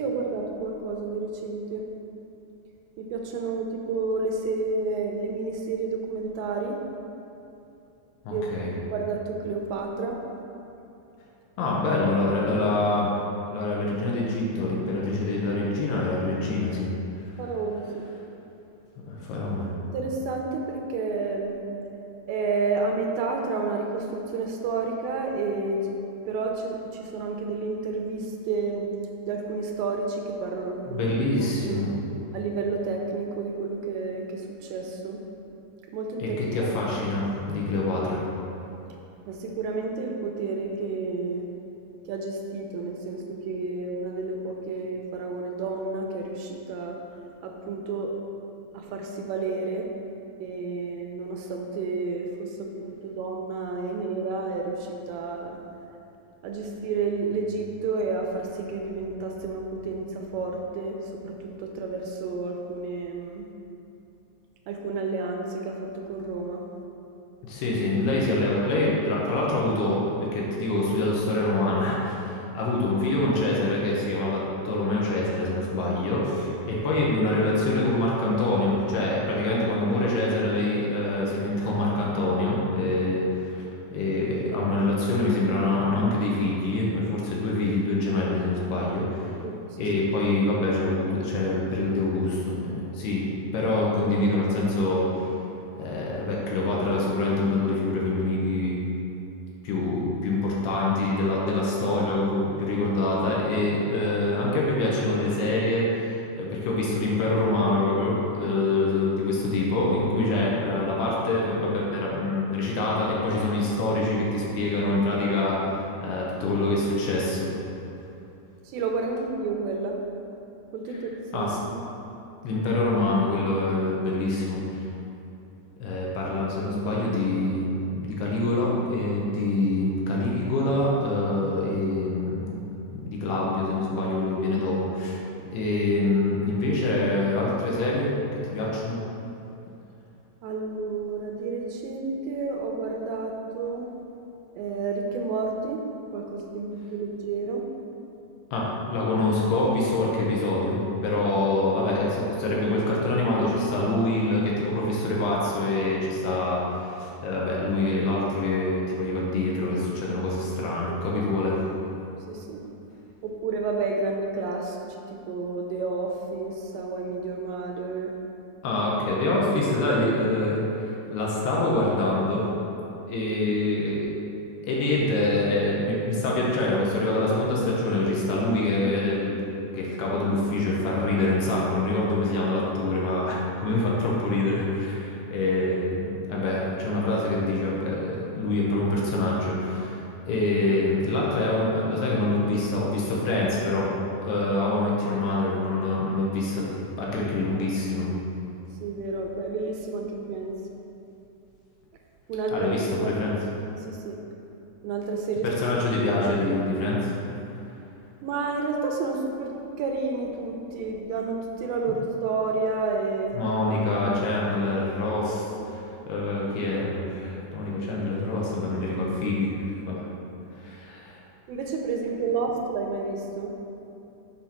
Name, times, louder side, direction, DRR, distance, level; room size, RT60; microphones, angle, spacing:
voice 1, 0.0-1.8 3.0-6.8 8.3-8.4 8.9-10.2 17.4-18.0 19.8-21.6 22.3-25.9 26.3-28.9 29.3-31.1 31.4-31.8 32.3-35.2 35.9-36.7 39.3-41.5 42.1-47.0 47.4-48.1 48.7-49.9 50.4-55.6 56.4-63.5 64.7-66.6 76.6-76.7 89.4-89.9 118.7-120.0 120.7-121.8 140.4-143.9 144.5-145.8 146.1-147.6 160.1-160.2 162.3-162.6 163.2-168.1 198.8-200.6 202.3-203.2 203.9-204.2 204.8-205.5 208.2-213.4 215.6-215.7 221.5-223.5, right 4 dB, 85° right, 2 dB, 2.9 m, -30 dB
voice 2, 8.3-8.8 11.6-13.1 13.5-16.9 19.1-19.7 30.9-31.9 36.2-38.3 67.4-83.7 83.9-89.3 89.8-95.3 95.8-98.8 99.6-117.5 121.3-121.6 122.4-124.8 125.8-132.6 132.9-135.2 135.5-138.1 138.4-139.0 148.5-161.6 168.6-170.6 171.1-172.5 173.1-174.1 174.6-179.3 179.7-193.9 194.2-196.7 197.0-198.1 202.5-203.4 205.4-207.1 213.3-220.1 220.6-221.2, left 2 dB, 75° left, -4 dB, 2.8 m, -25 dB
7.6 x 5.4 x 4.4 m, 2.8 s
omnidirectional pair, 5.0 m